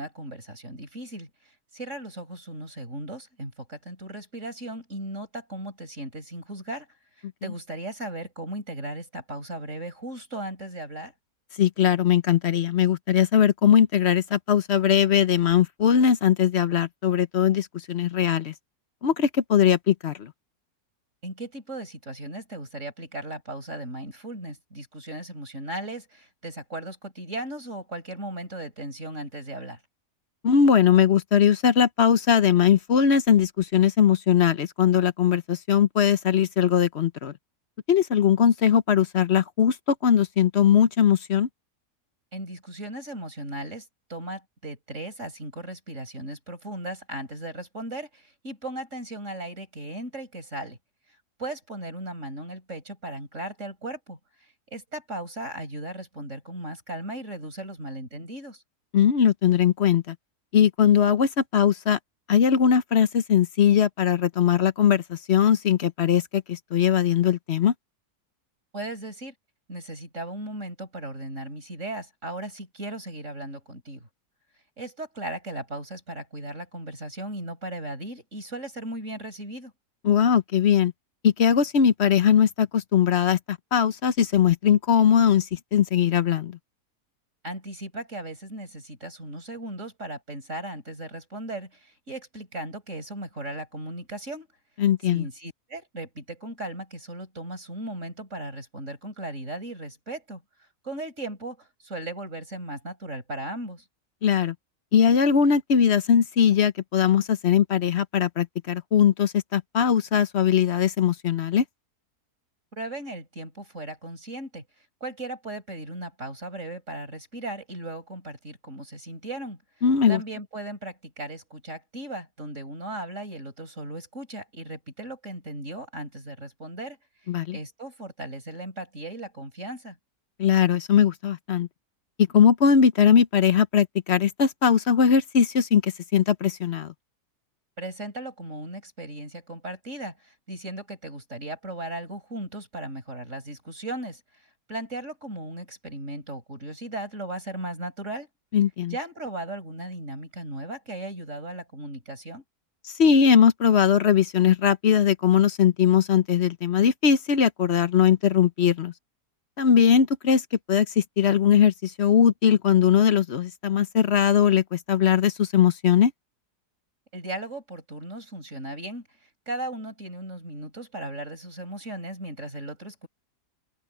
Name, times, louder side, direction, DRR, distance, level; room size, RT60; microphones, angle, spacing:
voice 1, 0.0-6.9 7.2-11.1 21.2-29.8 42.3-43.9 44.1-50.8 51.4-54.2 54.7-58.6 68.7-69.3 69.7-74.1 74.8-79.7 87.4-94.5 95.0-100.4 100.8-103.9 112.7-114.6 115.0-119.6 120.1-127.0 127.5-130.0 137.8-144.2 144.7-148.3 148.9-152.4 167.1-169.1 169.5-173.1, right 1 dB, 50° right, 6.8 m, -37 dB
voice 2, 11.6-18.5 19.0-20.3 30.4-37.3 37.9-39.8 40.0-41.5 58.9-60.2 60.5-62.0 62.3-67.7 80.0-80.9 81.2-86.6 94.8-95.3 104.2-104.5 104.9-111.6 119.8-120.2 127.3-127.6 130.4-131.7 132.3-136.9 148.5-148.9 152.8-158.9 159.6-160.4 160.7-166.1, left 8 dB, 50° left, 0.9 m, -20 dB
open air
omnidirectional pair, 1.7 m